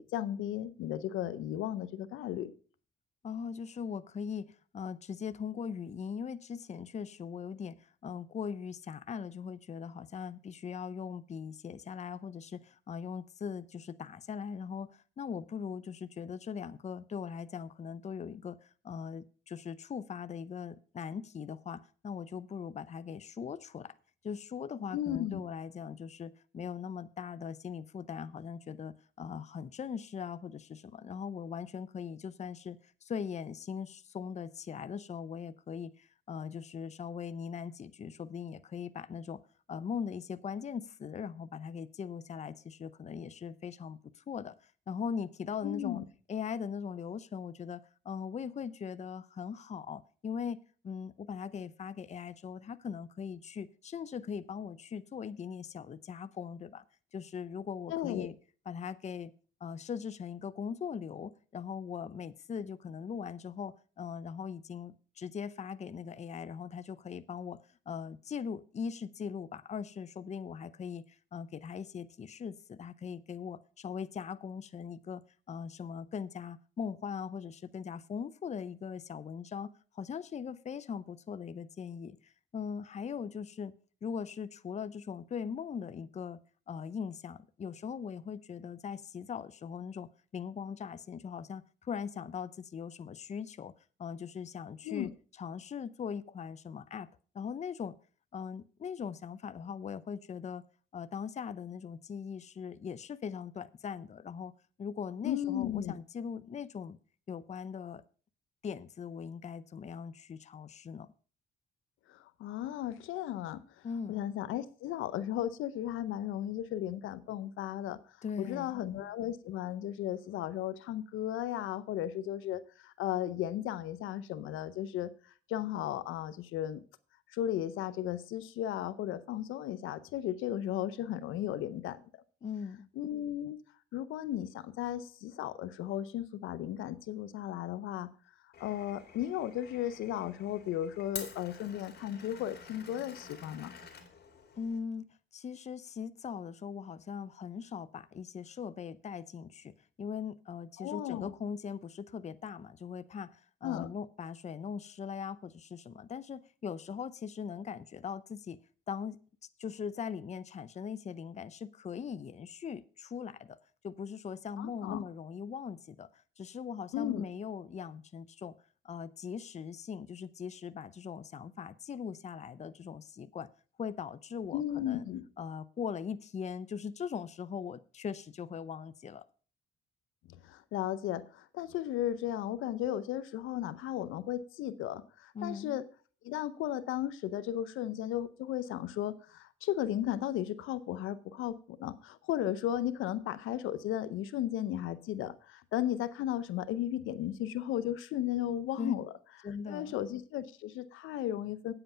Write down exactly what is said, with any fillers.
降低你的这个遗忘的这个概率。哦，就是我可以，呃，直接通过语音，因为之前确实我有点，嗯，过于狭隘了，就会觉得好像必须要用笔写下来，或者是，呃，用字就是打下来，然后那我不如就是觉得这两个对我来讲可能都有一个，呃，就是触发的一个难题的话，那我就不如把它给说出来。就是说的话，可能对嗯。我来讲就是没有那么大的心理负担，好像觉得，呃，很正式啊，或者是什么。然后我完全可以就算是睡眼惺忪的起来的时候，我也可以，呃，就是稍微呢喃几句，说不定也可以把那种，呃，梦的一些关键词，然后把它给记录下来，其实可能也是非常不错的。然后你提到的那种嗯。A I 的那种流程，我觉得，呃，我也会觉得很好。因为，嗯，我把它给发给 A I 之后，它可能可以去甚至可以帮我去做一点点小的加工，对吧？就是如果我可以对。把它给，呃，设置成一个工作流，然后我每次就可能录完之后，呃，然后已经直接发给那个 A I，然后它就可以帮我，呃，记录一是记录吧，二是说不定我还可以，呃，给它一些提示词，它可以给我稍微加工成一个，呃，什么更加梦幻啊，或者是更加丰富的一个小文章，好像是一个非常不错的一个建议。嗯，还有就是如果是除了这种对梦的一个，呃，印象，有时候我也会觉得在洗澡的时候那种灵光乍现，就好像突然想到自己有什么需求，呃，就是想嗯。去尝试做一款什么 App，然后那种呃，那种想法的话，我也会觉得，呃，当下的那种记忆是也是非常短暂的。然后如果那时候我嗯。想记录那种有关的点子，我应该怎么样去尝试呢？哦，这样啊。我嗯。想想，哎，洗澡的时候确实还蛮容易就是灵感迸发的。我知道对。很多人会喜欢就是洗澡的时候唱歌呀，或者是就是，呃，演讲一下什么的，就是正好，啊，就是梳理一下这个思绪啊，或者放松一下，确实这个时候是很容易有灵感的。嗯。嗯，如果你想在洗澡的时候迅速把灵感记录下来的话，呃，你有就是洗澡的时候，比如说，呃，顺便看剧或者听歌的习惯吗？嗯，其实洗澡的时候，我好像很少把一些设备带进去。因为，呃，其实整个哦。空间不是特别大嘛，就会怕，呃，嗯。弄把水弄湿了呀，或者是什么。但是有时候其实能感觉到自己当就是在里面产生的一些灵感是可以延续出来的，就不是说像梦那么哦。容易忘记的。只是我好像嗯。没有养成这种，呃，及时性，就是及时把这种想法记录下来的这种习惯，会导致我可能，嗯。呃，过了一天，就是这种时候我确实就会忘记了。了解，但确实是这样。我感觉有些时候哪怕我们会记得，但嗯。是一旦过了当时的这个瞬间，就就会想说，这个灵感到底是靠谱还是不靠谱呢？或者说你可能打开手机的一瞬间你还记得，等你再看到什么 APP 点进去之后，就瞬间就忘对，了。真的。因为手机确实是太容易分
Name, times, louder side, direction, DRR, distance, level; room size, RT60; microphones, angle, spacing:
voice 1, 0.0-2.5 24.9-25.4 45.6-46.0 57.9-58.3 94.8-95.1 105.2-106.0 112.1-118.0 118.4-126.8 127.3-132.0 133.0-133.6 133.9-138.1 138.6-143.7 150.8-151.3 153.6-153.9 164.6-165.0 166.9-167.2 174.5-175.2 180.3-185.8 186.2-199.1 199.7-201.7, left 12 dB, 85° left, 15 dB, 0.7 m, -35 dB
voice 2, 3.2-23.9 24.2-39.4 39.7-46.0 46.3-56.8 57.1-58.3 58.7-59.3 59.6-67.6 67.9-75.2 75.5-79.7 79.9-83.7 84.0-86.4 86.7-93.7 94.0-95.1 95.4-97.1 97.3-98.0 98.3-100.6 100.9-104.5 104.8-107.0 107.3-108.0 108.6-111.1 113.8-114.2 118.2-118.8 132.4-132.9 144.6-145.1 145.3-149.7 150.0-158.6 158.9-159.2 159.6-163.6 163.8-168.6 168.8-173.5 173.8-175.1 175.4-179.2 185.3-185.8 198.8-198.9 199.4-199.9, left 7 dB, 35° left, 14 dB, 0.5 m, -40 dB
Glass, 138.5-144.8, left 6 dB, 55° left, 2.4 m, -49 dB
9.0 x 7.8 x 5.5 m, 0.39 s
cardioid pair, 90°, 20 cm